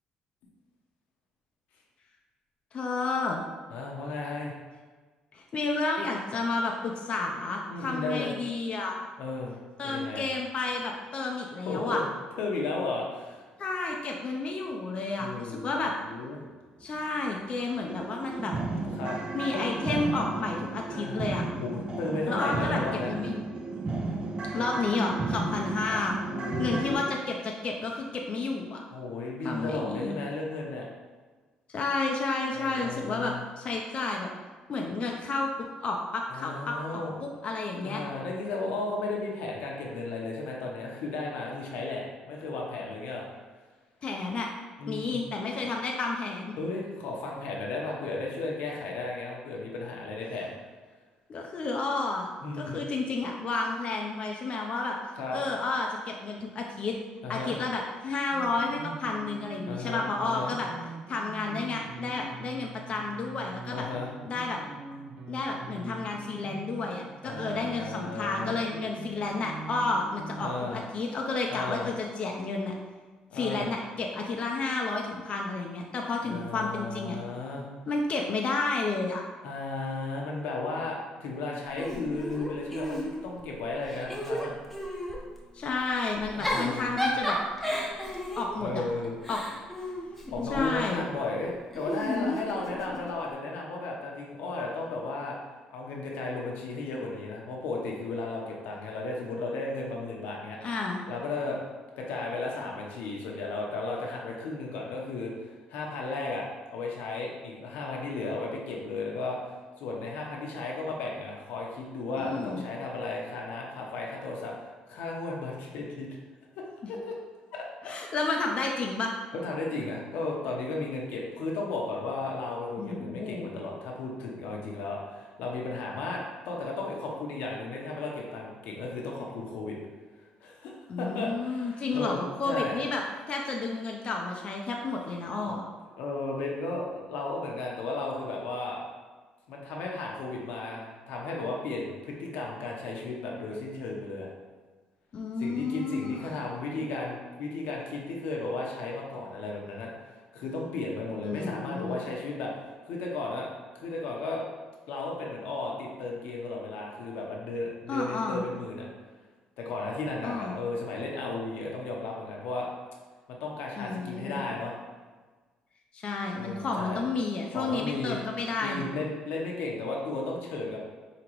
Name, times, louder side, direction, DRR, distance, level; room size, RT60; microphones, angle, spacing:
voice 1, 2.7-3.4 5.3-9.0 9.8-12.0 13.6-15.9 16.8-18.5 19.3-21.4 22.3-23.4 24.5-26.2 26.6-28.8 29.4-30.1 31.7-34.3 34.7-38.0 44.0-44.5 44.9-46.6 51.3-52.3 52.5-55.0 55.3-57.0 57.3-60.7 61.1-63.9 64.2-64.6 65.3-72.7 73.3-77.2 77.9-79.2 85.5-87.4 88.4-88.8 89.3-89.4 90.5-91.1 100.6-101.0 112.2-112.6 117.8-119.1 122.8-123.5 130.9-133.0 133.3-135.6 145.1-146.4 151.2-152.0 157.9-158.4 160.2-160.6 163.8-164.4 165.9-168.9, left 3 dB, 45° left, 0 dB, 0.5 m, -31 dB
voice 2, 3.7-4.5 7.7-8.3 9.2-9.6 9.8-10.3 11.6-12.0 12.4-13.4 15.2-16.4 18.9-19.2 19.5-19.7 20.9-23.1 25.4-25.7 26.3-27.1 28.9-30.9 32.5-33.4 36.3-37.2 37.8-43.3 44.8-45.2 46.6-50.6 52.4-52.8 55.2-55.4 57.2-57.6 59.7-60.6 63.7-64.1 67.2-68.6 70.4-70.8 71.5-71.9 73.3-73.7 76.2-77.7 79.4-84.5 86.3-87.0 88.6-89.1 90.3-95.4 95.7-100.7 101.1-101.6 102.0-109.4 109.8-116.1 116.5-117.2 117.5-117.9 119.3-129.8 130.4-132.8 135.5-135.6 136.0-138.8 139.5-144.3 145.4-153.5 153.7-154.4 154.9-158.9 159.6-162.7 163.3-164.7 166.3-167.0 167.5-168.2 168.6-170.8, left 3 dB, 85° left, -1 dB, 0.8 m, -34 dB
sound 1, 16.9-17.1 17.5-17.6 17.9-26.9, right 3 dB, 40° right, 0.5 m, -33 dB
sound 2, 58.3-71.3, right 4 dB, 70° right, 0.7 m, -44 dB
Giggle / Chuckle chortle, 81.8-83.4 83.8-85.2 86.2-90.7 91.7-93.1, left 1 dB, 5° left, 0.8 m, -33 dB
5.0 x 2.9 x 3.0 m, 1.4 s
cardioid pair, 100°, 3 cm